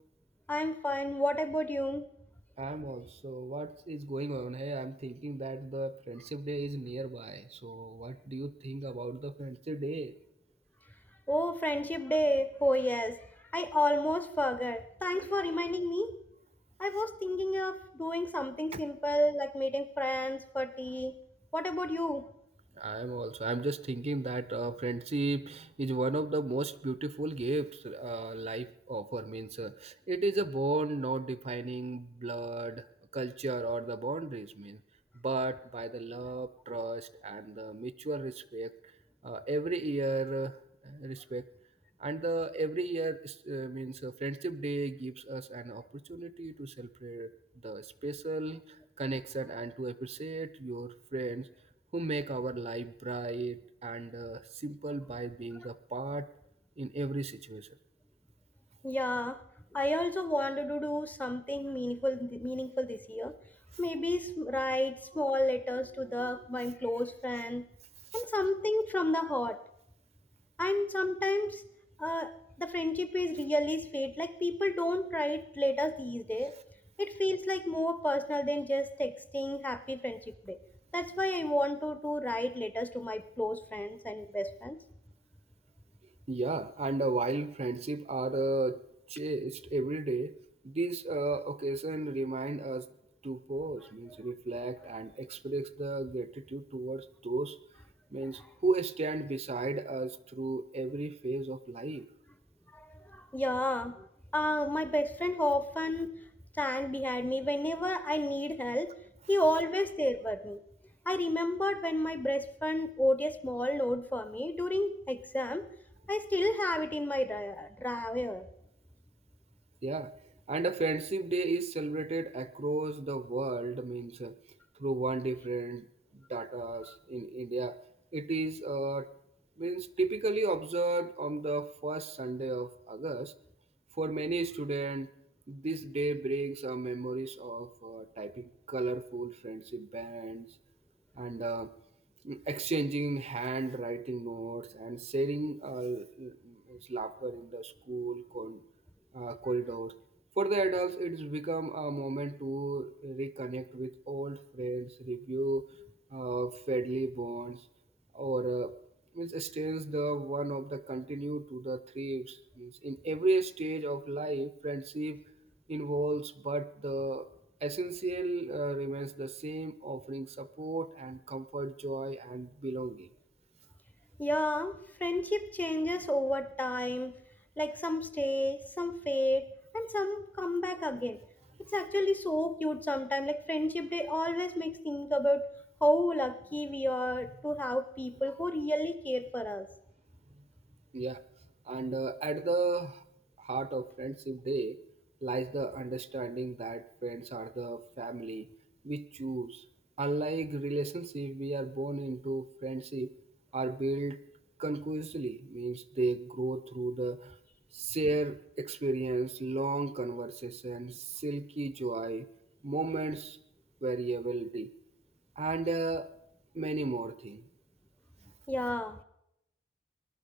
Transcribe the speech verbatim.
I'm fine. What about you? I'm also. What is going on? Hey, I'm thinking that the friendship day is nearby. So, what do you think about the friendship day? Oh, Friendship Day. Oh, yes. I almost forgot. Thanks for reminding me. I was thinking of doing something simple like meeting friends for tea. What about you? I'm also. I'm just thinking that uh, friendship is one of the most beautiful gifts uh, life offer. Means uh, it is a bond not defining blood, culture, or the boundaries. Means, but by the love, trust, and the mutual respect. Uh, every year, uh, respect, and the every year is, uh, means uh, friendship day gives us an opportunity to celebrate the special connection and to appreciate your friends who make our life bright and uh, simple by being the part in every situation. Yeah, I also wanted to do something meaningful meaningful this year. Maybe s- write small letters to the my close friend and something from the heart. And sometimes uh, the friendship is really sweet, like people don't write letters these days. It feels like more personal than just texting happy friendship day. That's why I want to, to write letters to my close friends and best friends. Yeah, and uh, while friendship are uh, chased every day, this uh, occasion remind us to pause, means reflect and express the gratitude towards those means who stand beside us through every phase of life. Yeah, uh, my best friend often stand behind me whenever I need help. He always there for me. I remembered when my best friend wrote a small note for me during exam. I still have it in my dra- drawer. Yeah, and a friendship day is celebrated across the world, means uh, through one different data in India. It is uh, means typically observed on the first Sunday of August. For many students, this day brings uh, memories of uh, typing colorful friendship bands and uh, exchanging handwriting notes and sharing uh, laughter in the school con- uh, corridors. For the adults, it's become a moment to reconnect with old friends, review uh, friendly bonds, or uh, means stays the one of the continue to the thrives. Means in every stage of life, friendship involves, but the essential uh, remains the same, offering support and comfort, joy, and belonging. Yeah, friendship changes over time. Like some stay, some fade, and some come back again. It's actually so cute sometimes. Like Friendship Day always makes think about how lucky we are to have people who really care for us. Yeah, and uh, at the heart of Friendship Day lies the understanding that friends are the family we choose. Unlike relationship, we are born into friendship are built conclusively, means they grow through the share experience, long conversations, silky joy, moments, variability, and uh, many more things. Yeah,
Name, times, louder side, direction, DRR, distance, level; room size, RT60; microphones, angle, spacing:
voice 1, 0.5-2.1 11.3-13.3 13.5-16.1 16.8-21.2 21.5-22.2 58.8-59.4 59.7-63.3 63.8-67.7 68.1-69.6 70.6-71.6 72.0-72.3 72.6-76.5 77.0-80.6 80.9-84.8 94.1-94.2 98.3-98.5 102.7-104.1 104.3-106.2 106.6-108.9 109.3-110.6 111.1-115.7 116.1-118.5 174.2-177.1 177.6-179.4 179.7-181.2 181.6-185.5 185.8-189.7 218.5-219.0, left 1 dB, 10° left, 14 dB, 0.6 m, -31 dB
voice 2, 2.6-10.1 18.7-18.8 22.8-32.9 33.1-34.8 35.2-38.7 39.2-41.4 42.0-47.3 47.6-51.5 51.9-56.3 56.8-57.7 65.1-65.4 66.0-66.3 68.1-68.2 86.3-88.8 89.1-90.4 90.6-92.9 93.2-97.6 98.1-102.1 119.8-120.1 120.5-124.3 124.8-125.9 126.1-127.8 128.1-129.1 129.6-133.3 133.9-135.1 135.5-140.6 141.2-141.7 142.2-148.6 149.1-149.9 150.4-155.6 156.1-157.7 158.1-158.7 159.1-165.2 165.7-167.3 167.6-173.1 190.9-191.2 191.6-193.0 193.4-194.8 195.2-198.5 198.8-199.6 200.0-203.1 203.5-204.2 204.6-207.4 207.7-212.3 212.6-213.4 213.8-214.7 215.4-216.1 216.5-217.4, right 2 dB, 35° right, 15 dB, 0.5 m, -34 dB
20.0 x 11.5 x 5.2 m, 0.79 s
head